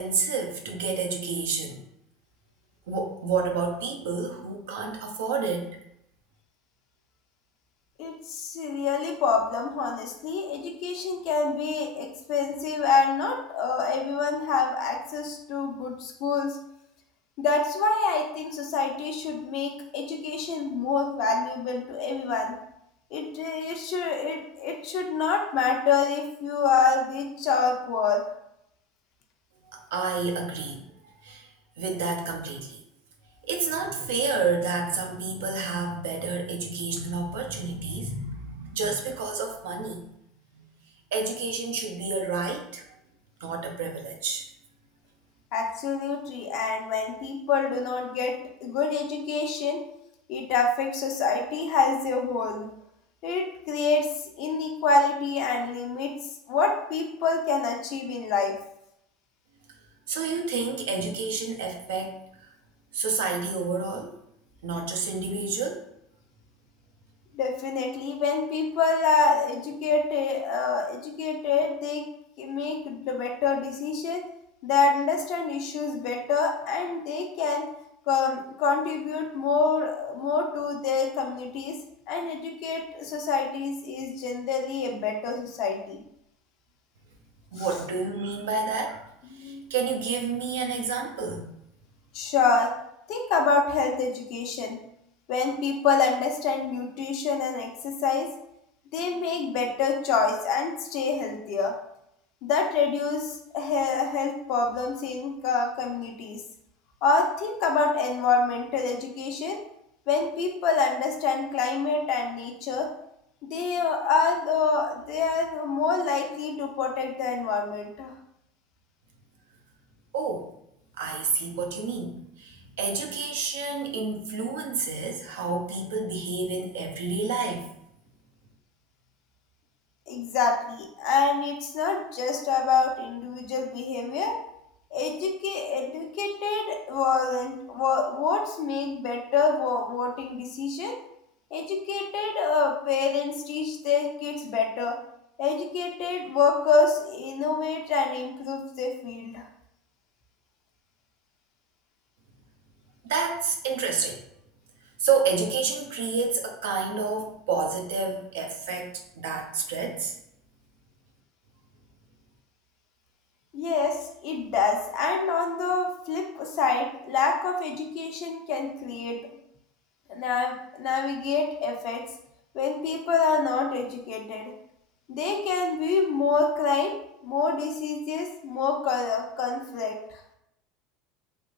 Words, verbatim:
expensive to get education. Wh- what about people who can't afford it? It's really problem honestly. Education can be expensive and not uh, everyone have access to good schools. That's why I think society should make education more valuable to everyone. It, it should it, it should not matter if you are rich or poor. I agree with that completely. It's not fair that some people have better educational opportunities just because of money. Education should be a right, not a privilege. Absolutely, and when people do not get good education, it affects society as a whole. It creates inequality and limits what people can achieve in life. So you think education affect society overall, not just individual? Definitely, when people are educated, uh, educated, they make the better decision. They understand issues better, and they can com- contribute more, more to their communities. And educate societies is generally a better society. What do you mean by that? Can you give me an example? Sure, think about health education. When people understand nutrition and exercise, they make better choice and stay healthier. That reduce he- health problems in co- communities. Or think about environmental education. When people understand climate and nature, they are uh, they are more likely to protect the environment. Oh, I see what you mean. Education influences how people behave in everyday life. Exactly. And it's not just about individual behavior. Educa- educated volun- vo- votes make better vo- voting decision. Educated uh, parents teach their kids better. Educated workers innovate and improve their field. That's interesting. So, education creates a kind of positive effect that spreads. Yes, it does. And on the flip side, lack of education can create nav- navigate effects when people are not educated. They can be more crime, more diseases, more co- conflict.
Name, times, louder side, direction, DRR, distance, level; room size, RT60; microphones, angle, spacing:
voice 1, 0.0-1.8 2.9-5.7 29.7-30.8 31.2-31.5 31.8-32.8 33.4-40.0 40.5-40.7 41.1-42.8 43.4-44.5 60.1-62.5 62.9-64.1 64.6-65.8 87.5-89.0 89.3-91.5 120.1-120.5 121.0-127.7 153.0-154.2 155.0-160.1, right 4 dB, 80° right, 3 dB, 0.7 m, -29 dB
voice 2, 8.0-16.6 17.4-22.5 23.1-28.2 45.5-49.8 50.3-52.7 53.2-54.1 54.4-56.1 56.5-58.6 67.3-72.1 72.4-74.2 74.6-77.7 78.1-81.8 82.1-86.0 87.6-87.7 89.3-89.6 92.1-92.7 93.1-94.8 95.3-98.3 98.9-101.7 102.4-106.4 107.0-109.6 110.1-112.9 113.4-118.1 130.1-134.4 134.9-141.0 141.5-145.0 145.4-149.4 163.5-169.2 170.1-172.0 172.5-174.5 175.1-176.9 177.2-180.0, left 5 dB, 65° left, 3 dB, 0.8 m, -26 dB
3.3 x 2.5 x 3.0 m, 0.77 s
hypercardioid pair, 85°, 0 cm